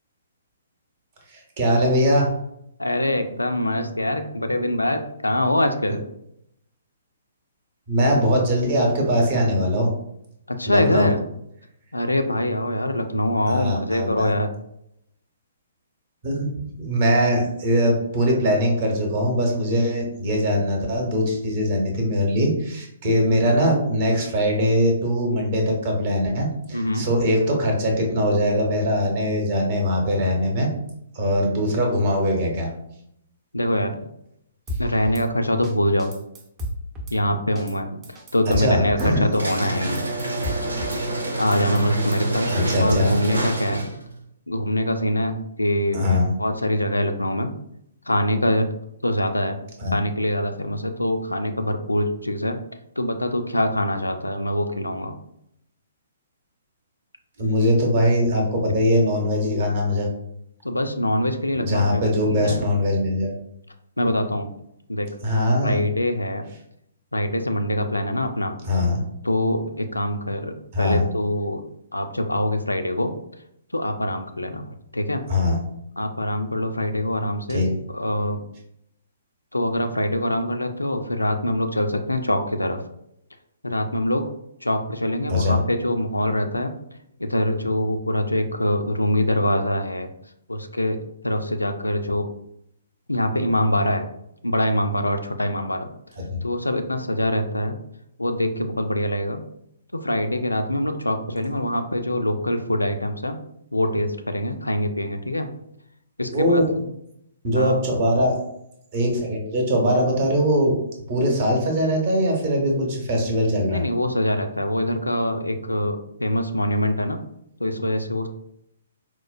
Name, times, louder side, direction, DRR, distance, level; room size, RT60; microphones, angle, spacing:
voice 1, 1.3-2.3 7.9-9.9 10.7-11.1 13.5-14.3 16.2-16.5 16.8-30.7 31.1-32.7 38.5-39.3 42.5-43.1 45.9-46.3 49.8-49.9 57.4-60.1 61.5-63.3 65.2-65.8 68.7-69.0 70.7-71.0 75.3-75.6 77.5-77.7 85.3-85.6 96.3-96.5 106.3-106.7 107.4-108.5 108.9-113.8, equal, 40° right, 1 dB, 0.8 m, -21 dB
voice 2, 2.8-6.0 10.5-11.2 11.9-14.5 26.7-27.1 33.5-34.1 34.8-36.1 37.1-40.1 40.9-41.1 41.4-43.9 44.5-46.0 46.4-47.5 48.1-48.7 49.0-49.6 49.9-52.6 53.0-55.1 60.6-62.6 64.0-64.5 64.9-65.1 65.6-66.5 67.1-68.6 69.2-71.6 71.9-73.1 73.7-75.2 76.0-78.4 79.5-82.8 83.6-84.2 84.6-86.7 87.2-90.1 90.5-91.0 91.2-92.3 93.1-94.1 94.4-95.9 96.4-97.8 98.2-99.4 99.9-103.4 103.7-105.5 106.2-106.9 107.5-107.8 113.7-117.2 117.6-118.3, left 1 dB, 85° left, 6 dB, 0.3 m, -24 dB
Drum kit / Snare drum, 34.7-35.3 35.6-35.7 36.0-37.2 37.6-37.8 38.0-39.1 39.5-39.6 39.8-41.0 41.4-42.3, equal, 20° right, 0.5 m, -33 dB
sound 1, 39.3-44.1, right 1 dB, 70° right, 0.6 m, -26 dB
4.3 x 2.0 x 2.4 m, 0.76 s
figure-of-eight pair, 125°, 0 cm